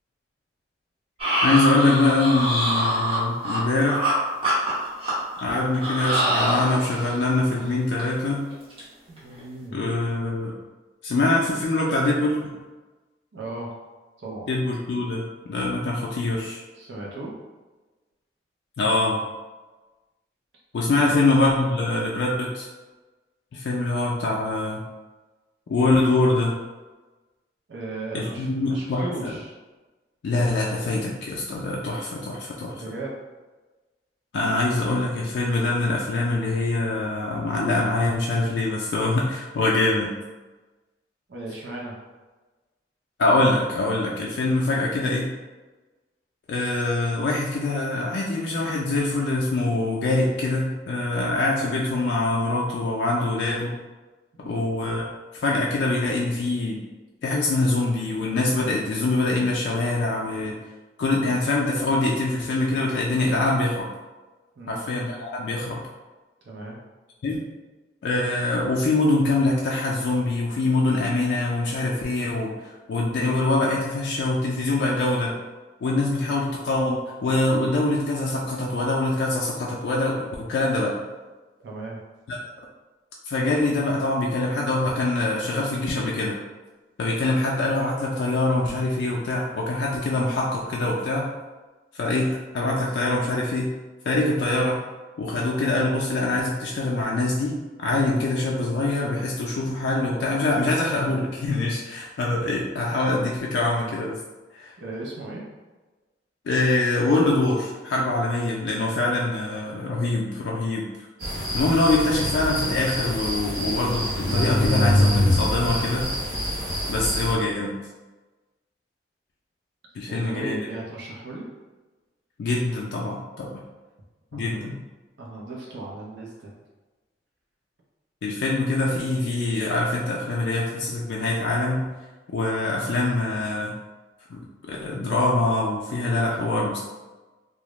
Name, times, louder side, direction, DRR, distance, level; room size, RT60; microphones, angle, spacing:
sound 1, 1.2-4.1 4.4-5.4 5.7-7.2 7.6-7.7 8.0-8.2 8.5-8.8 9.2-9.4, right 1 dB, 35° right, 0.8 m, -24 dB
voice 1, 1.4-4.0 5.4-8.5 9.7-10.5 11.0-12.4 14.5-16.6 18.8-19.2 20.7-22.7 23.5-24.8 25.7-26.6 28.1-29.3 30.2-32.8 34.3-40.1 43.2-45.3 46.5-53.8 54.4-55.0 55.3-56.8 57.2-60.6 61.0-63.9 64.7-65.8 67.2-67.4 68.0-75.4 75.8-80.9 82.3-82.4 83.3-86.3 87.0-91.3 91.9-93.7 94.1-94.8 95.2-104.2 104.5-104.7 106.5-110.9 111.5-116.1 116.9-117.7 120.0-120.6 122.4-123.5 124.3-124.7 128.2-131.8 132.3-133.7 134.3-134.4 134.7-136.8, left 2 dB, 75° left, -3 dB, 0.3 m, -24 dB
voice 2, 9.1-9.8 13.3-13.7 14.2-14.5 16.7-17.3 21.0-21.3 27.7-29.5 32.7-33.2 41.3-42.0 54.4-54.7 64.6-64.8 66.4-66.8 76.1-76.3 81.6-82.0 104.8-105.5 117.0-117.2 120.1-121.5 124.3-124.7 125.2-126.5, right 2 dB, 90° right, -3 dB, 0.6 m, -36 dB
snore snoring night ambient crickets bugs white noise, 111.2-117.3, equal, 70° right, 0.9 m, -25 dB
2.3 x 2.0 x 2.9 m, 1.2 s
head